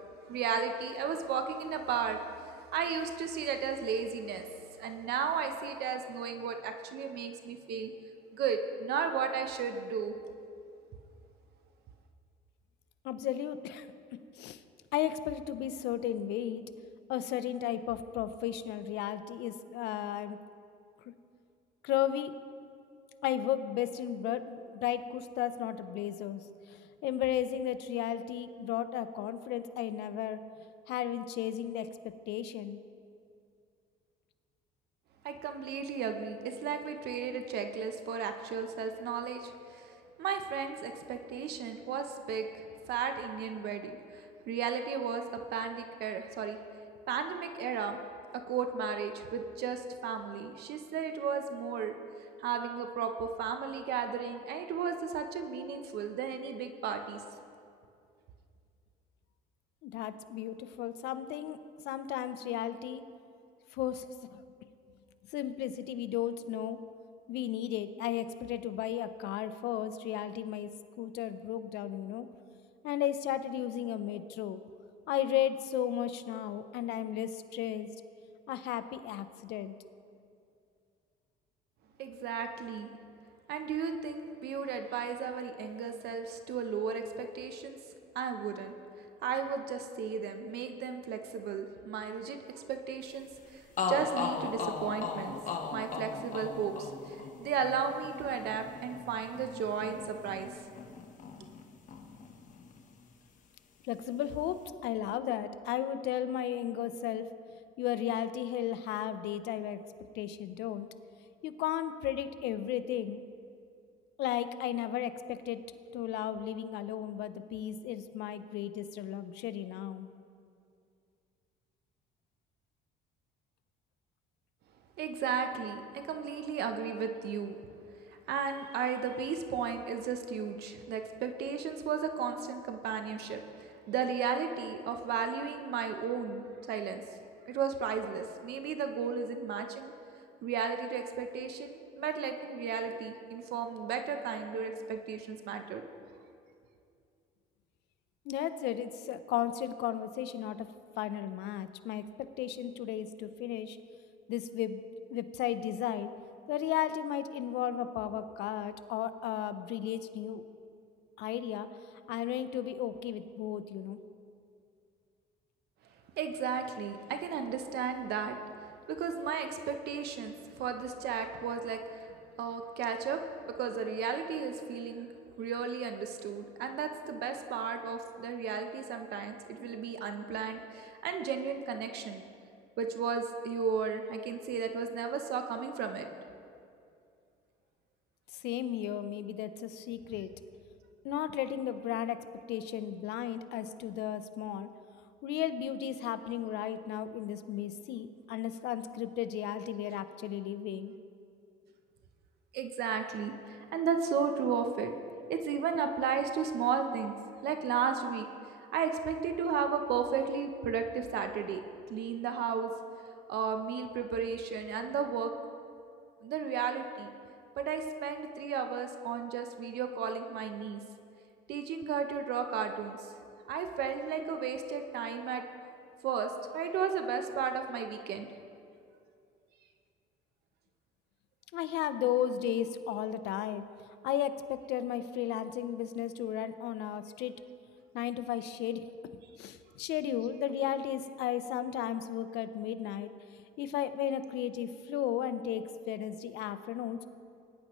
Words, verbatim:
Reality, I was walking in a park. I used to see that as laziness, and now I see it as knowing what actually makes me feel good, not what I should do. Absolutely. I expect it to be certain weight, a certain type of professional reality is uh, curvy. I work best in bri- bright kurtas, not blazers. Embracing that reality brought a confidence I never had in chasing the expectation. I completely agree. It's like we traded a checklist for actual self knowledge. My friend's expectation was big, fat Indian wedding. Reality was a pandemic era, sorry, pandemic era, a court marriage with just family. She said it was more having a proper family gathering and it was such a meaningful than any big parties. That's beautiful. Something sometimes reality forces simplicity we don't know we needed. I expected to buy a car first. Reality, my scooter broke down, you know, and I started using a metro. I read so much now, and I'm less stressed. A happy accident. Exactly. And do you think we would advise our younger selves to a lower expectations? I wouldn't. I would just say them, make them flexible. My rigid expectations just lead to disappointments. My flexible hopes, they allow me to adapt and find the joy in surprise. Flexible hopes, I love that. I would tell my younger self, your reality will have data your expectation don't. You can't predict everything. Like, I never expected to love living alone, but the peace is my greatest luxury now. Exactly. I completely agree with you. And I the base point is just huge. The expectations was a constant companionship. The reality of valuing my own silence. It was priceless. Maybe the goal isn't matching reality to expectation, but letting reality inform better kind your expectations matter. That's it. It's a constant conversation, not a final match. My expectation today is to finish this web, website design. The reality might involve a power cut or a brilliant new idea. I'm going to be okay with both, you know. Exactly. I can understand that because my expectations for this chat was like a catch up because the reality is feeling really understood and that's the best part of the reality sometimes it will be unplanned and genuine connection which was your I can say that was never saw coming from it. Same here, maybe that's a secret. Not letting the brand expectation blind us to the small. Real beauty is happening right now in this messy, uns- unscripted reality we are actually living. Exactly, and that's so true of it. It even applies to small things. Like last week, I expected to have a perfectly productive Saturday, clean the house, uh, meal preparation, and the work, the reality. But I spent three hours on just video calling my niece, teaching her to draw cartoons. I felt like a wasted time at first, but it was the best part of my weekend. I have those days all the time. I expected my freelancing business to run on a strict nine to five schedule. schedule. The reality is, I sometimes work at midnight if I'm in a creative flow and takes Wednesday afternoons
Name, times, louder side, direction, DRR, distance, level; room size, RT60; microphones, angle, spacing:
voice 1, 0.2-4.5 4.8-7.9 8.3-10.1 35.2-42.5 42.9-45.2 45.5-46.6 47.1-48.0 48.5-51.9 52.4-57.2 82.0-82.9 83.5-87.8 88.1-88.7 89.2-95.3 95.7-100.5 125.0-127.6 128.1-137.0 137.5-139.9 140.4-145.8 166.2-168.4 168.9-172.1 172.4-173.2 173.5-175.1 175.4-182.2 182.8-186.1 202.5-205.0 205.3-207.1 207.4-208.3 208.7-211.6 211.9-212.7 213.3-215.3 216.2-217.1 217.6-220.8 221.5-223.1 223.4-225.4 226.0-228.3, right 6 dB, 75° right, 7 dB, 0.8 m, -34 dB
voice 2, 13.0-13.9 14.4-14.6 14.9-16.6 17.1-20.4 21.8-22.3 23.2-30.4 30.9-31.9 32.3-32.8 59.8-61.6 61.8-63.0 63.7-64.4 65.3-66.8 67.3-72.3 72.8-74.6 75.1-77.9 78.5-79.7 103.9-107.3 107.8-109.8 110.1-110.9 111.4-113.2 114.2-115.6 115.9-120.1 148.3-150.7 151.0-153.8 154.3-154.8 155.1-156.1 156.5-160.4 161.2-161.7 162.1-164.0 188.3-190.3 191.0-194.7 195.2-200.9 231.5-233.6 234.0-237.4 237.9-238.9 239.4-243.1 243.6-247.1, left 11 dB, 85° left, 12 dB, 0.6 m, -34 dB
sound 1, 93.4-93.5 93.8-101.6 101.9-103.0, left 5 dB, 50° left, 1.1 m, -38 dB
19.5 x 10.0 x 3.1 m, 2.4 s
cardioid pair, 110°, 17 cm